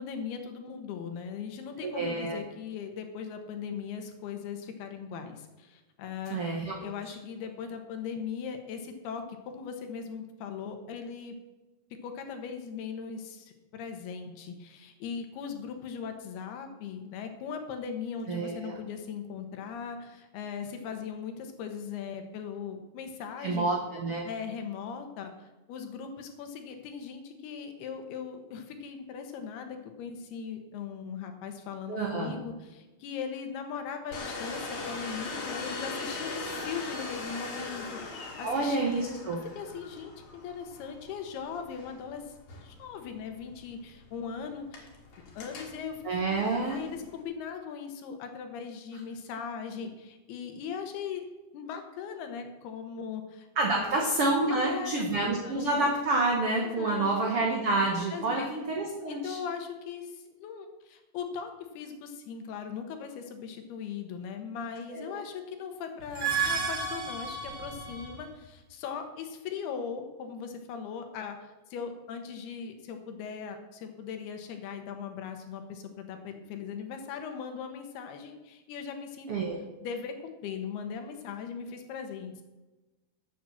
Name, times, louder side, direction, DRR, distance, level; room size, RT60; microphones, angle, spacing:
voice 1, 0.0-6.4 6.8-11.4 12.0-23.7 24.2-39.0 39.3-42.4 42.6-44.9 45.4-46.0 46.5-51.3 51.5-53.9 54.5-55.7 56.6-57.1 58.1-58.5 59.1-79.4 79.8-82.4, left 6 dB, 75° left, 6 dB, 3.1 m, -39 dB
voice 2, 1.8-2.4 6.3-6.7 18.3-18.8 23.4-24.2 31.9-32.3 38.4-39.4 46.0-46.8 53.6-59.4 64.9-65.2 79.3-79.6, right 2 dB, 85° right, 0 dB, 1.2 m, -28 dB
Domestic sounds home sounds, 34.1-47.2, left 3 dB, 50° left, 2.9 m, -41 dB
sound 1, 66.0-68.3, right 5 dB, 50° right, 2.5 m, -32 dB
9.1 x 9.0 x 7.2 m, 1.1 s
omnidirectional pair, 4.9 m